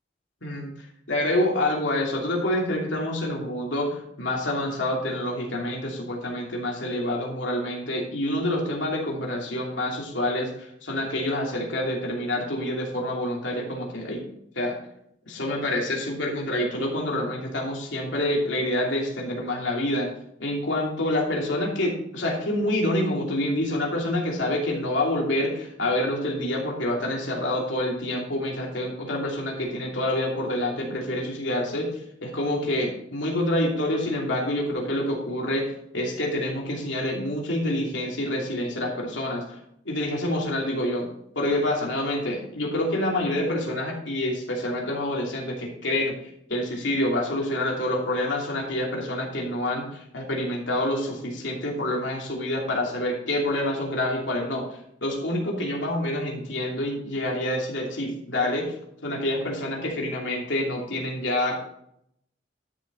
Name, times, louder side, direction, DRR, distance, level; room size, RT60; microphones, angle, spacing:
voice 1, 0.4-14.2 14.6-14.7 15.3-20.1 20.4-39.6 39.8-41.1 41.3-54.6 55.0-58.7 59.0-61.6, left 1 dB, 80° left, -1 dB, 2.8 m, -27 dB
11.5 x 7.2 x 4.2 m, 0.74 s
head